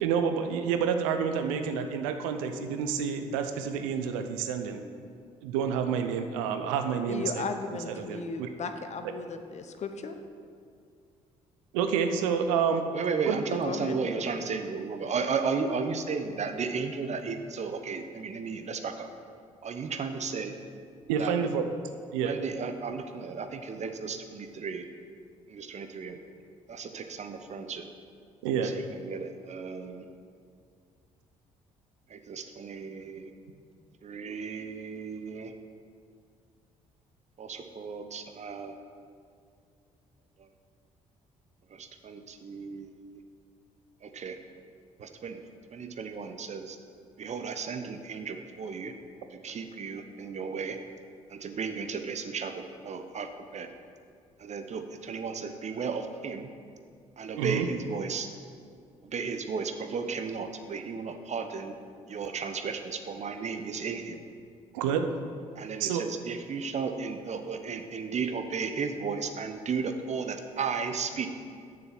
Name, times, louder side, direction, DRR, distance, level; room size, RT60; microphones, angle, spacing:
voice 1, 0.0-4.8 5.4-7.4 7.9-8.5 11.7-12.8 13.2-13.4 21.1-21.6 22.1-22.3 28.4-28.7 57.4-57.7 64.7-65.1 65.8-66.0, right 7 dB, 75° right, 7 dB, 0.7 m, -28 dB
voice 2, 7.1-10.2 13.5-14.3, left 5 dB, 40° left, 7 dB, 0.8 m, -36 dB
voice 3, 12.9-19.1 19.6-20.5 21.2-21.3 22.2-24.8 25.5-26.2 26.7-27.9 28.6-30.1 32.1-33.3 34.0-35.5 37.4-38.8 40.4-40.5 41.7-43.0 44.0-44.4 45.0-45.4 45.7-46.8 47.2-48.9 49.3-50.8 51.3-53.7 54.4-56.5 57.2-58.3 59.0-61.8 62.1-64.2 65.5-71.3, right 5 dB, 45° right, 7 dB, 0.9 m, -34 dB
7.0 x 6.7 x 7.2 m, 2.3 s
hypercardioid pair, 45°, 17 cm